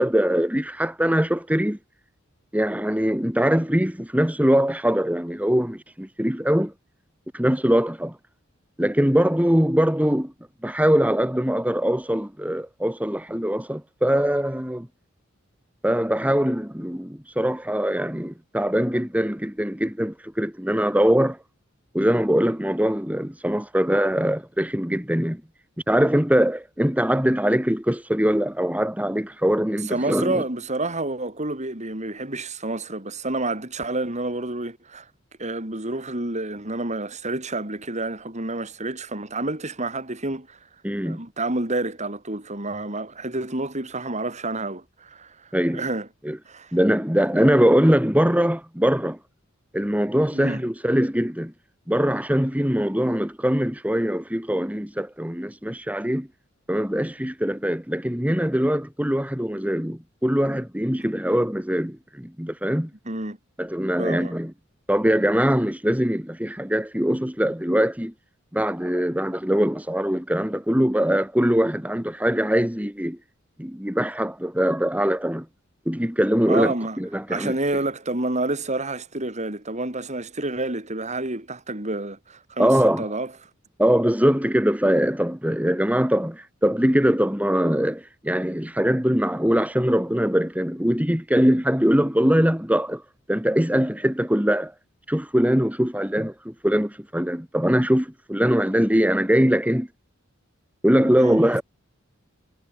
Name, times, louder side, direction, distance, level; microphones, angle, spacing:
voice 1, 0.0-1.8 2.5-6.7 7.3-8.2 8.8-10.3 10.6-14.9 15.8-21.4 21.9-25.4 25.9-30.4 40.8-41.2 45.5-45.8 46.2-46.4 46.7-49.2 49.7-51.5 51.9-56.3 56.7-62.9 63.6-64.5 64.9-68.1 68.5-73.2 73.6-75.4 75.8-77.6 82.6-83.1 83.8-93.0 93.3-94.7 95.1-99.9 100.8-101.6, equal, 5° right, 3.4 m, -22 dB
voice 2, 29.9-35.1 35.4-40.6 41.0-45.3 45.7-46.1 46.4-46.7 50.3-50.6 63.1-63.4 64.0-64.3 76.5-77.0 77.3-83.3 101.2-101.5, right 2 dB, 35° right, 4.8 m, -29 dB
head